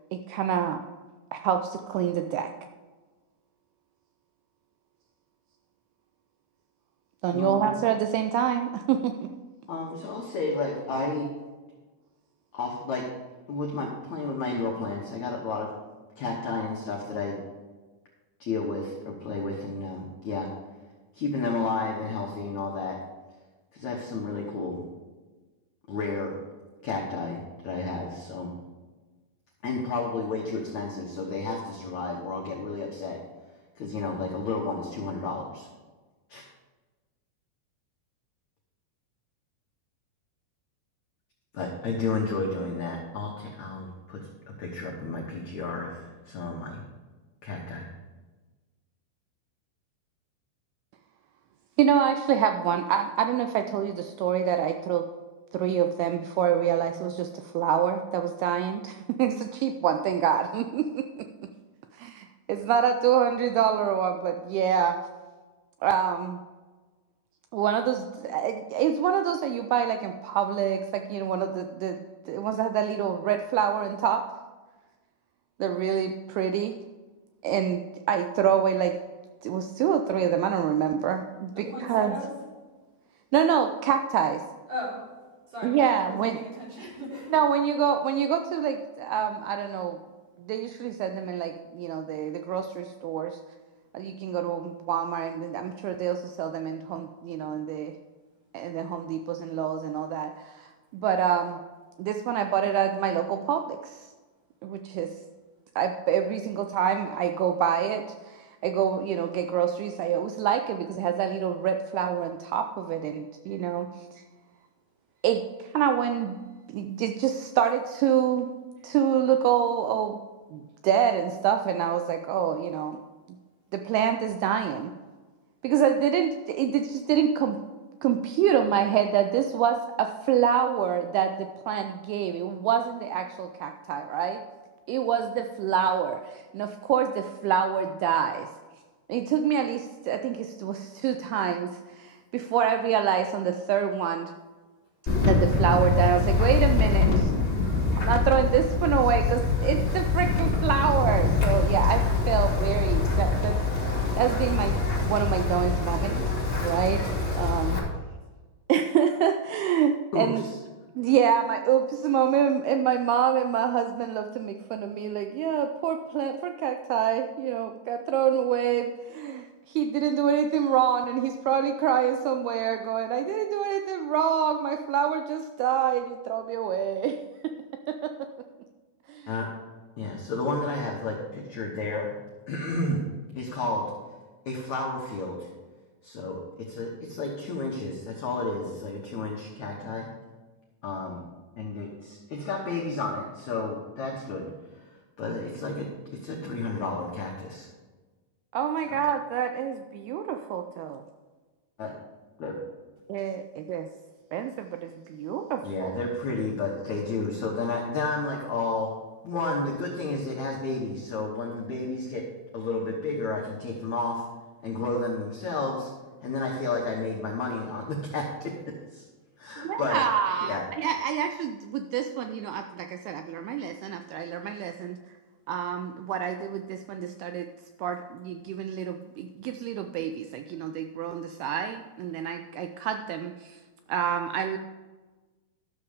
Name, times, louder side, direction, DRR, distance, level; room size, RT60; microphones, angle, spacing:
voice 1, 0.1-0.8 1.3-2.5 7.2-9.3 51.8-55.1 55.5-61.3 61.9-65.0 65.8-66.4 67.5-74.2 75.6-76.8 77.4-79.0 79.4-82.2 83.3-84.4 85.6-86.4 87.3-90.0 90.4-93.4 93.9-97.9 98.5-101.6 102.0-104.0 104.6-105.1 105.8-113.9 114.1-114.2 115.2-116.4 116.7-118.5 118.8-123.0 123.7-124.9 125.6-127.6 128.0-134.4 134.9-138.5 139.1-144.3 145.2-147.3 148.0-156.3 156.6-157.8 158.7-160.4 161.0-177.2 177.4-177.6 177.9-178.3 179.1-179.3 198.5-201.0 203.1-203.9 204.3-206.0 219.6-225.0 225.5-227.5 227.8-233.6 233.9-234.6, right 9 dB, 90° right, 7 dB, 2.2 m, -26 dB
voice 2, 7.3-7.7 9.7-11.3 12.5-13.1 13.5-15.7 16.2-17.4 18.4-20.5 21.1-23.0 23.7-24.8 25.9-26.4 26.8-28.6 29.6-33.2 33.8-35.7 36.3-36.5 41.5-44.3 44.6-46.8 47.4-47.9 160.1-160.6 179.3-179.5 180.0-182.1 182.5-183.1 183.3-183.9 184.4-185.5 186.0-190.1 190.8-191.2 191.6-194.9 195.2-197.7 198.9-199.0 201.8-202.0 202.4-202.6 205.6-208.9 209.2-212.3 212.5-214.2 214.6-215.9 216.2-219.0 219.4-220.0 220.4-220.7, left 3 dB, 80° left, -1 dB, 1.6 m, -31 dB
voice 3, 81.5-82.3 84.7-85.1 85.5-87.3, equal, 45° right, -6 dB, 4.9 m, -37 dB
Wind, 145.1-157.8, left 4 dB, 25° left, 1.7 m, -24 dB
12.5 x 6.8 x 5.0 m, 1.3 s
omnidirectional pair, 5.0 m